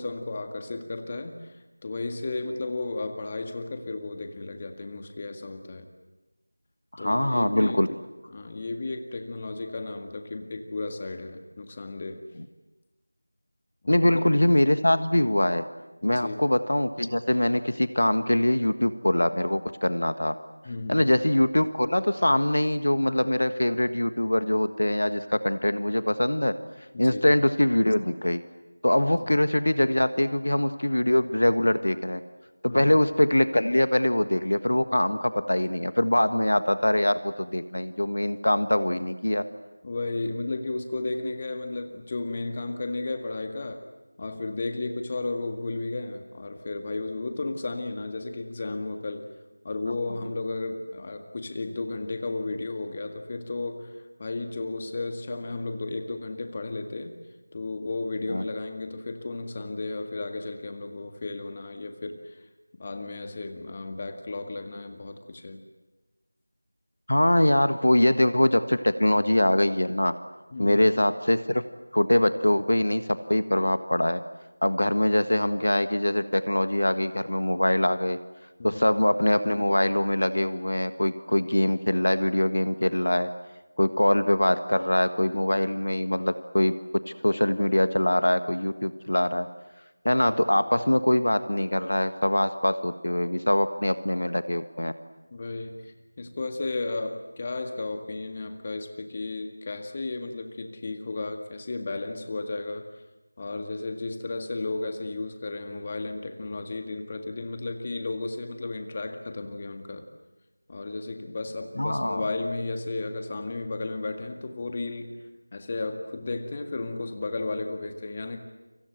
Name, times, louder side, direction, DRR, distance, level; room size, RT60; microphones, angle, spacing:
voice 1, 0.0-1.5 1.8-5.9 7.0-7.8 8.3-12.2 13.8-14.1 16.0-16.4 20.7-21.1 26.9-27.3 32.7-32.9 39.8-43.8 44.2-49.3 49.6-57.1 57.5-62.4 62.8-65.6 70.5-70.9 78.6-78.9 95.3-102.9 103.4-110.0 110.7-115.2 115.5-118.4, left 3 dB, 25° left, 6 dB, 1.9 m, -33 dB
voice 2, 6.9-7.9 13.9-15.7 16.0-20.3 20.9-26.5 27.0-28.4 28.8-32.2 32.6-39.4 49.9-50.0 58.3-58.4 67.1-70.1 70.6-71.6 71.9-74.2 74.6-78.2 78.6-83.3 83.8-86.7 87.1-89.5 90.0-94.9 111.8-112.3, left 1 dB, 65° left, 11 dB, 1.5 m, -23 dB
29.5 x 24.5 x 8.0 m, 1.1 s
figure-of-eight pair, 170°, 0 cm